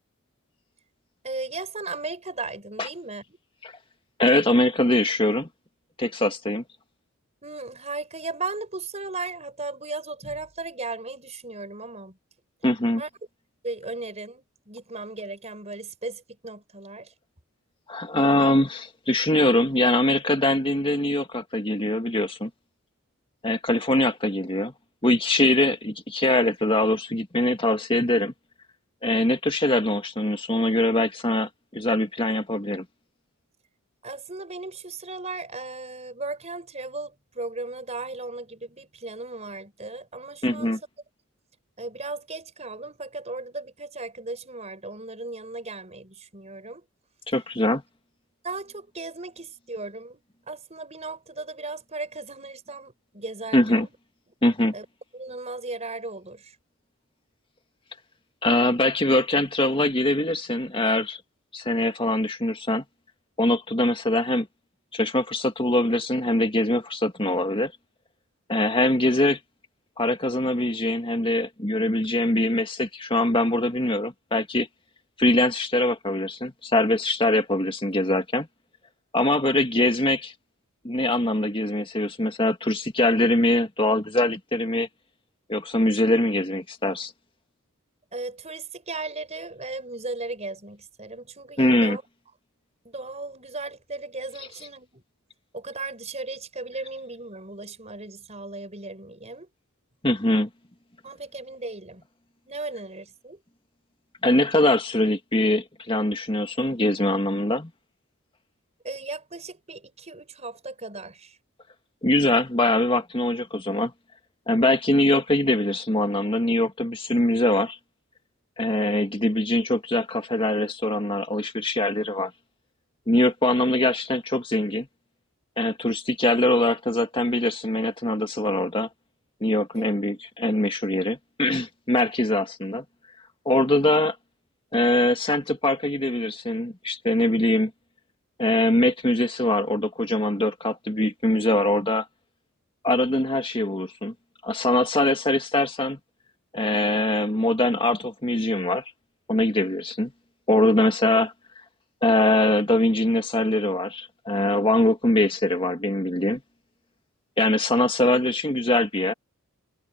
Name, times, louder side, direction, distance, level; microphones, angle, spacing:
voice 1, 1.2-3.4 7.4-12.2 13.0-13.1 13.6-17.1 34.0-40.8 41.8-46.9 48.4-50.2 50.5-53.9 54.7-54.9 55.1-56.6 88.1-92.0 92.8-95.0 95.5-99.5 101.0-102.0 102.5-103.4 108.8-111.4 129.7-129.9 135.0-135.2 150.6-150.9, right 3 dB, 30° right, 5.4 m, -36 dB
voice 2, 4.2-5.5 6.0-6.6 12.6-13.0 17.9-22.5 23.4-24.7 25.0-28.3 29.0-32.9 40.4-40.8 47.3-47.8 53.5-53.9 54.4-54.7 58.4-61.2 61.5-62.8 63.4-64.5 64.9-67.7 68.5-69.4 70.0-74.7 75.2-78.5 79.1-80.3 80.8-84.9 85.5-87.1 91.6-92.0 100.0-100.5 104.2-107.7 112.0-113.9 114.5-117.8 118.6-122.3 123.1-124.9 125.6-128.9 129.4-132.8 133.5-134.2 134.7-137.7 138.4-142.1 142.8-144.1 144.4-146.0 146.5-148.8 149.3-150.1 150.5-151.3 152.0-156.4 157.4-159.1, left 1 dB, 25° left, 2.1 m, -23 dB
head